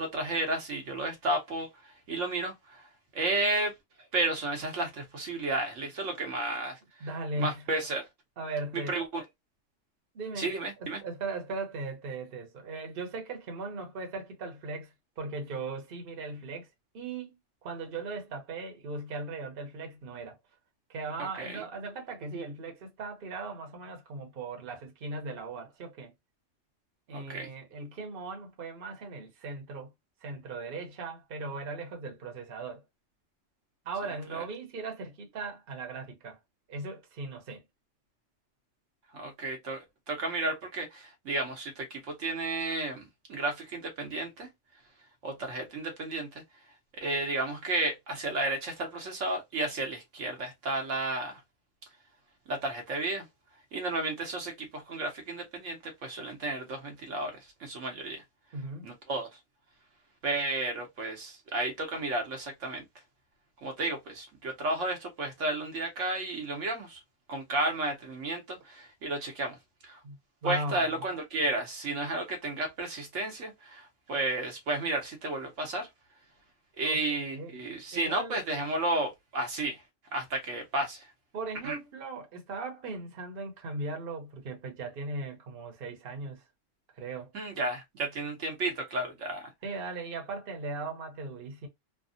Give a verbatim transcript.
lo trajera, si yo lo destapo y lo miro. Eh, pero son esas las tres posibilidades. ¿Listo? Lo que más, más puede ser. A ver, mi te... pregunta. Dime. Sí, dime, dime. Espera, espérate de, de eso. Eh, yo sé que el Gmod no puede ser quita el flex, porque yo sí miré el flex y cuando yo lo destapé y busqué alrededor del flex no era. Quedaba, okay. Eso, haz de cuenta que sí, el flex está tirado más o menos como por las esquinas de la board, ¿sí o qué? Okay. Eh, el Gmod fue más en el centro, centro derecha, pero era lejos del procesador. Ahora, sí, no vi si era cerquita a la gráfica. Eso sí, no sé. Ok, to toca mirar porque, digamos, si tu equipo tiene gráfica independiente o tarjeta independiente, eh, digamos que hacia la derecha está el procesador y hacia la izquierda está la, la tarjeta de video. Y normalmente esos equipos con gráfica independiente pues suelen tener dos ventiladores, en su mayoría. Uh-huh. No todos. Pero pues ahí toca mirarlo exactamente. Como te digo, pues yo trabajo de esto, puedes traerlo un día acá y lo miramos con calma, detenimiento y lo chequeamos. Puedes wow. traerlo cuando quieras. Si no es algo que tenga persistencia, pues puedes mirar si te vuelve a pasar. Y, y si no, pues dejémoslo así hasta que pase. Por ejemplo, estaba pensando en cambiarlo porque pues ya tiene como seis años, creo. Ya, ya tiene un tiempito, claro. Ya. Sí, dale, y aparte le he dado mate durísimo.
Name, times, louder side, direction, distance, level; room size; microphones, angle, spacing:
voice 1, 0.0-3.7 4.1-7.1 7.3-8.1 8.7-9.2 10.4-11.0 21.2-21.6 27.1-27.5 34.3-34.4 39.1-44.5 45.2-46.4 47.0-51.4 52.5-53.3 53.7-58.2 58.8-59.3 60.2-62.8 63.6-67.0 67.3-69.6 69.8-70.0 70.4-75.9 76.8-79.8 80.1-81.1 81.6-81.8 87.3-89.5, right 2 dB, 75° right, 1.1 m, -32 dB
voice 2, 7.0-7.6 8.4-8.9 10.1-16.7 16.9-20.4 20.9-26.1 27.1-29.9 30.2-32.8 33.8-36.4 36.7-37.6 58.5-58.9 70.0-70.2 70.4-71.0 76.8-77.5 77.9-78.4 81.3-86.4 87.0-87.3 89.6-91.7, right 3 dB, 50° right, 1.0 m, -38 dB
3.4 x 2.0 x 2.6 m
omnidirectional pair, 1.3 m